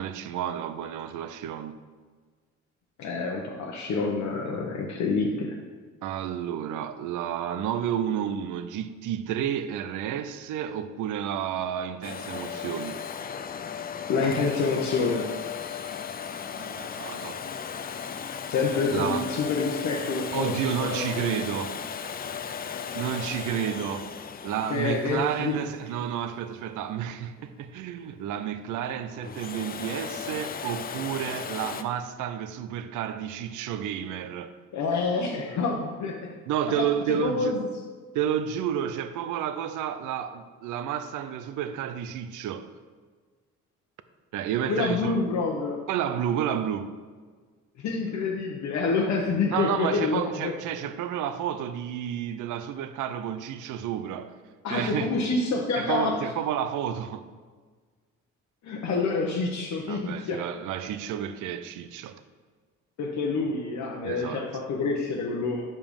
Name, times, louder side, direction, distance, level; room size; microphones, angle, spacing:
voice 1, 0.0-1.8 6.0-13.0 16.6-17.4 18.9-19.3 20.3-21.8 22.9-24.1 24.4-34.6 36.5-37.6 38.1-42.7 44.3-45.2 45.9-46.9 49.5-54.4 54.7-55.1 55.8-57.3 59.9-62.2 64.0-64.5, right 9 dB, 85° right, 0.5 m, -31 dB
voice 2, 3.0-5.5 14.1-15.3 18.5-21.3 24.7-25.6 34.7-36.2 36.8-37.7 44.7-45.8 47.8-50.5 54.6-56.2 58.6-60.4 63.0-65.6, left 4 dB, 65° left, 0.9 m, -27 dB
Domestic sounds home sounds, 12.0-26.8 29.1-31.8, left 7 dB, 30° left, 0.4 m, -36 dB
5.4 x 5.0 x 5.3 m
cardioid pair, 90°, 30 cm